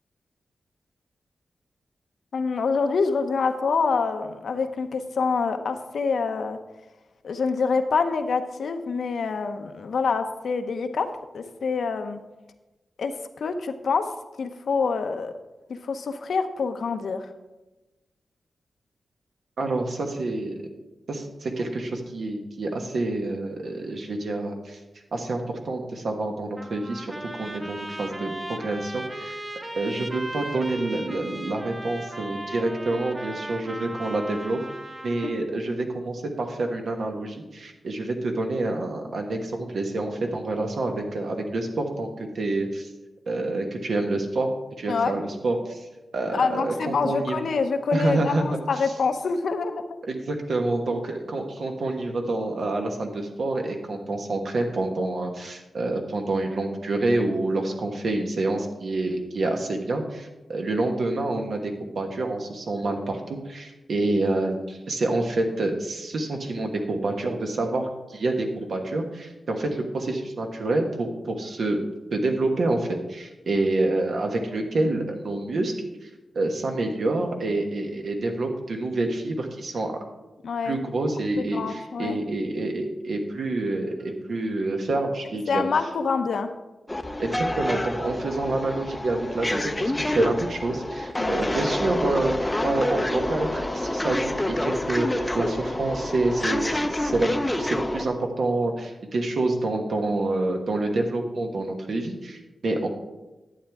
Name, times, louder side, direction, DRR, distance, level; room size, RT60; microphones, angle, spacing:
voice 1, 2.3-6.6 7.2-11.1 11.3-12.2 13.0-14.0 14.4-15.3 15.7-17.3 35.2-35.4 44.9-45.1 46.3-49.8 80.4-80.8 81.4-82.2 85.5-86.5 91.2-91.5, left 5 dB, 80° left, 7 dB, 0.8 m, -26 dB
voice 2, 19.6-20.5 21.1-24.8 25.1-29.4 29.8-34.6 35.0-42.1 42.3-42.9 43.3-44.5 44.8-45.8 46.1-47.4 47.9-48.6 50.1-71.8 72.1-75.7 76.0-76.1 76.3-79.9 80.6-85.6 87.2-102.9, right 2 dB, 70° right, 3 dB, 1.4 m, -27 dB
Trumpet, 26.6-35.5, right 1 dB, 20° right, 1.0 m, -37 dB
sound 1, 86.9-98.1, left 1 dB, 15° left, 0.6 m, -28 dB
11.5 x 8.5 x 3.6 m, 1.1 s
wide cardioid pair, 100°, 0 cm